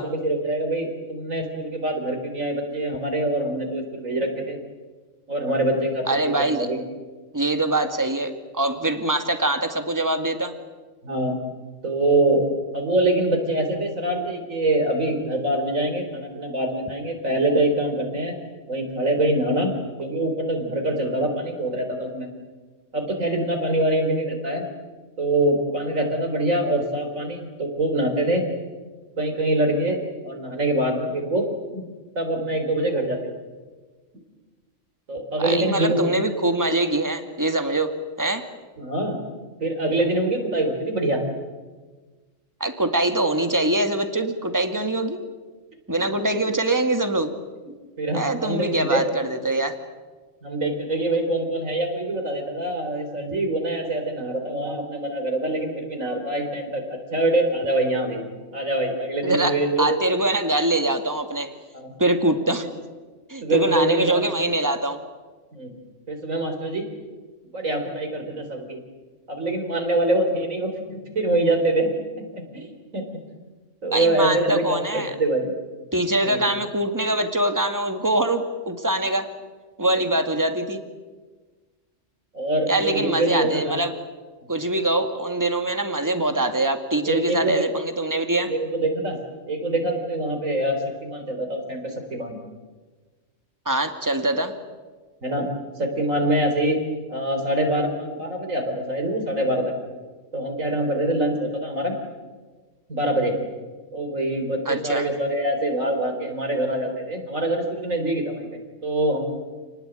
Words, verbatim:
मुझे लगता है कि भाई तुमने स्कूल के बाद घर क्यों नहीं आए बच्चे हमारे, और हमने तो स्कूल भेज रखे थे और हमारे बच्चे का। अरे भाई ये तो बात सही है, और फिर मास्टर कहाँ तक सबको जवाब देता। हाँ तो अब वो लेकिन बच्चे ऐसे थे शरारती कि अभी घर बाद में जाएंगे, खाना पीना बाद में खाएंगे, पहले तो एक काम करते हैं वहीं खड़े वहीं नहाना, क्योंकि ऊपर तक भर कर चलता था, पानी बहुत रहता था उसमें। अब तो खैर इतना पानी वानी भी नहीं रहता है, तो पानी रहता था बढ़िया और साफ पानी, तो खूब नहाते थे कहीं कहीं लड़के, और नहाने के बाद फिर वो तब अपना एक दो बजे घर जाते थे। तो अगले मतलब तुमने भी खूब मजे किए हैं ये समझो हैं। हाँ फिर अगले दिन उनकी कुटाई होती थी बढ़िया। कुटाई तो होनी चाहिए ऐसे बच्चों की, कुटाई क्यों नहीं होगी, बिना कुटाई के चले जाएंगे सब लोग। तुम भी क्या बात कर देते यार। हम देखते थे कि भाई कौन कौन है, या कोई भी बता देता था सर जी वो ना ऐसे ऐसे नहा रहा था वहाँ, आपने मना करा था लेकिन फिर भी नहा रहा था इस टाइम तक। अच्छा बेटे आ जा भाई यहाँ भी आ जा भाई, अगले दिन आ तेरे को है ना घर ले जाता हूँ अपने, फिर कूदता तेरे को नहाने के शौक है वहीं नहलाता हूँ। फिर सुबह मास्टर जी बढ़िया कुटाई करते थे सबकी। अब लेकिन मानने वाले वो थे नहीं, वो फिर वही जाते थे। भाई मानता कौन है, टीचर का काम है कूटने का, बच्चों का काम है उनको और उकसाने का, वो वाली बात हो जाती थी यार। लेकिन मजे आते हैं, मतलब कुछ भी कहो उन दिनों में ना मजे बहुत आते हैं। आप टीचर के साथ ऐसे पंगे तुमने भी लिया। एक को देखा था एक को देखा तुमने वहाँ पे शक्तिमान चलता था उस टाइम पे, शक्तिमान। हाँ चलता था है ना, शक्तिमान में ऐसे ही साढ़े बारह बारह बजे आता था शायद वो, साढ़े बारह तक। तो हम क्या काम करते थे, लंच होता था हमारा बारह बजे, तो भाई बच्चे अच्छा। सारे सारे ऐसे भाग भाग के हमारे घर आ जाते थे। हमारा घर स्कूल के नजदीक ही था, तो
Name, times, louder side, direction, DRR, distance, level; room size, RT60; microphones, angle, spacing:
voice 1, 0.0-4.6 5.3-6.8 11.0-11.4 11.8-12.5 12.7-18.3 18.7-22.3 22.9-24.7 25.2-28.4 29.2-31.5 31.7-31.9 32.1-33.2 35.1-36.2 38.8-39.2 39.6-41.2 46.0-46.5 48.0-49.0 50.4-58.2 58.5-60.0 61.7-61.9 63.4-64.2 65.5-65.7 66.1-66.8 67.5-68.8 69.3-71.9 72.2-73.0 73.8-75.5 76.2-76.5 79.8-79.9 82.3-83.8 87.1-87.7 88.5-89.2 89.5-92.4 95.2-95.5 95.8-96.8 97.1-99.6 100.3-101.9 102.9-103.3 103.9-108.5 108.8-109.2, right 1 dB, 90° right, 4 dB, 4.7 m, -24 dB
voice 2, 6.1-6.7 7.3-10.5 35.4-37.9 38.2-38.4 42.6-45.2 45.9-47.3 48.1-49.7 59.2-61.5 62.0-62.7 63.3-65.0 73.9-75.1 75.9-79.3 79.8-80.8 82.7-83.9 84.5-88.5 93.7-94.5 104.7-105.0, right 2 dB, 15° right, 7 dB, 2.1 m, -23 dB
29.0 x 19.5 x 9.1 m, 1.3 s
omnidirectional pair, 1.3 m